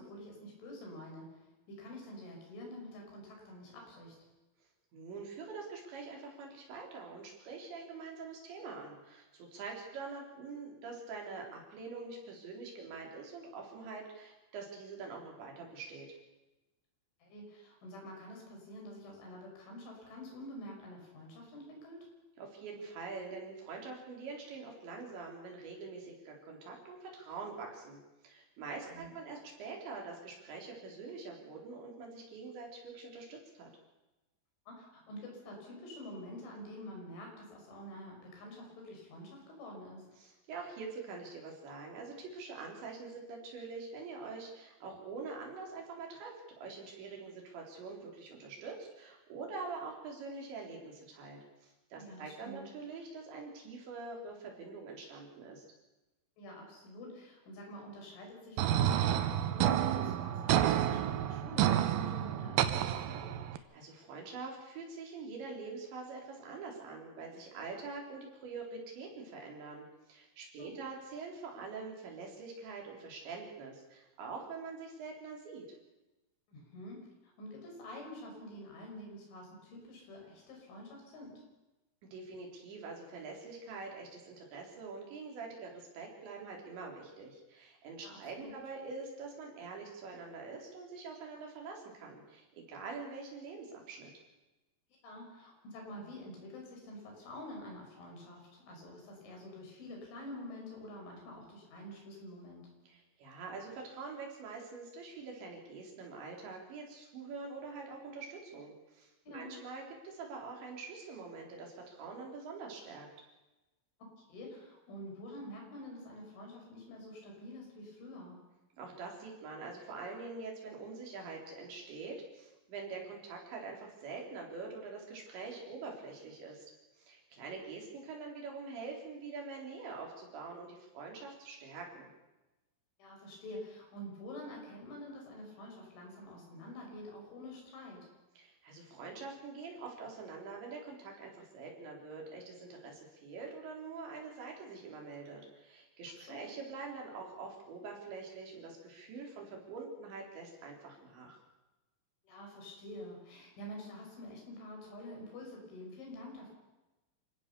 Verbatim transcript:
Obwohl ich es nicht böse meine. Wie kann ich denn reagieren, damit der Kontakt dann nicht abbricht? Nun führe das Gespräch einfach freundlich weiter und sprich ein gemeinsames Thema an. So zeigst du dann, n- dass deine Ablehnung nicht persönlich gemeint ist und Offenheit, dass diese dann auch noch weiter besteht. Hey, und sag mal, kann es passieren, dass sich aus einer Bekanntschaft ganz unbemerkt eine Freundschaft entwickelt? Auf jeden Fall, denn Freundschaften, die entstehen oft langsam, wenn regelmäßiger Kontakt und Vertrauen wachsen. Meist merkt man erst später, dass Gespräche persönlicher wurden und man sich gegenseitig wirklich unterstützt hat. Und gibt es da typische Momente, an denen man merkt, dass aus so einer Bekanntschaft wirklich Freundschaft geworden ist? Ja, auch hierzu kann ich dir was sagen. Also typische Anzeichen sind natürlich, wenn ihr euch auch ohne Anlass einfach mal trefft, euch in schwierigen Situationen wirklich unterstützt oder aber auch persönliche Erlebnisse teilt. Das Ja, das zeigt dann stimmt. natürlich, dass eine tiefere Verbindung entstanden ist. Ja, absolut. Und sag mal, unterscheidet sich Freundschaft eigentlich je nach Lebensphase, also zum Beispiel in der Schule, im Studium oder im Beruf? Also Freundschaft fühlt sich in jeder Lebensphase etwas anders an, weil sich Alltag und die Prioritäten verändern. So. Später zählen vor allem Verlässlichkeit und Verständnis, auch wenn man sich seltener sieht. Mhm. Und gibt es Eigenschaften, die in allen Lebensphasen typisch für echte Freundschaft sind? Definitiv, also Verlässlichkeit, echtes Interesse und gegenseitiger Respekt bleiben halt immer wichtig. Ja, Entscheidend absolut. dabei ist, dass man ehrlich zueinander ist und sich aufeinander verlassen kann, egal in welchem Lebensabschnitt. Ja, und sag mal, wie entwickelt sich denn Vertrauen in einer Freundschaft? Also ist das eher so durch viele kleine Momente oder manchmal auch durch einen Schlüsselmoment? Ja, also Vertrauen wächst meistens durch viele kleine Gesten im Alltag, wie jetzt Zuhören oder halt auch Unterstützung. Ja, Manchmal gibt es aber auch einen Schlüsselmoment, der das Vertrauen dann besonders stärkt. okay. Und woran merkt man denn, dass eine Freundschaft nicht mehr so stabil ist wie früher? Auch das sieht man. Also vor allen Dingen jetzt, wenn Unsicherheit entsteht, wenn der Kontakt halt einfach seltener wird oder das Gespräch oberflächlich ist. Kleine Gesten können dann wiederum helfen, wieder mehr Nähe aufzubauen und die Freundschaft zu stärken. Ja, verstehe. Und woran erkennt man denn, dass eine Freundschaft langsam auseinandergeht, auch ohne Streit? Also Freundschaften gehen oft auseinander, wenn der Kontakt einfach seltener wird, echtes Interesse fehlt oder nur eine Seite sich immer meldet. Ach so. Gespräche bleiben dann auch oft oberflächlich und das Gefühl von Verbundenheit lässt einfach nach. Ja, verstehe. Ja, Mensch, da hast du mir echt ein paar tolle Impulse gegeben. Vielen Dank dafür.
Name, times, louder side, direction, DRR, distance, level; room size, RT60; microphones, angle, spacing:
voice 1, 0.0-4.2 17.2-22.1 28.9-29.1 34.7-40.0 52.0-52.7 56.4-63.3 70.6-70.7 76.5-81.4 88.0-88.5 95.0-102.7 109.2-109.5 114.0-118.4 133.0-138.1 146.2-146.4 152.2-156.5, left 1 dB, 70° left, 0 dB, 8.3 m, -48 dB
voice 2, 4.9-16.2 22.4-28.0 28.2-33.7 40.2-55.6 63.5-75.8 82.1-94.1 102.9-113.1 118.8-126.7 127.0-132.1 138.4-151.4, right 4 dB, 65° right, 0 dB, 6.1 m, -45 dB
sound 1, 58.6-63.6, right 11 dB, 90° right, 2.1 m, -30 dB
27.5 x 17.0 x 7.0 m, 1.0 s
omnidirectional pair, 5.7 m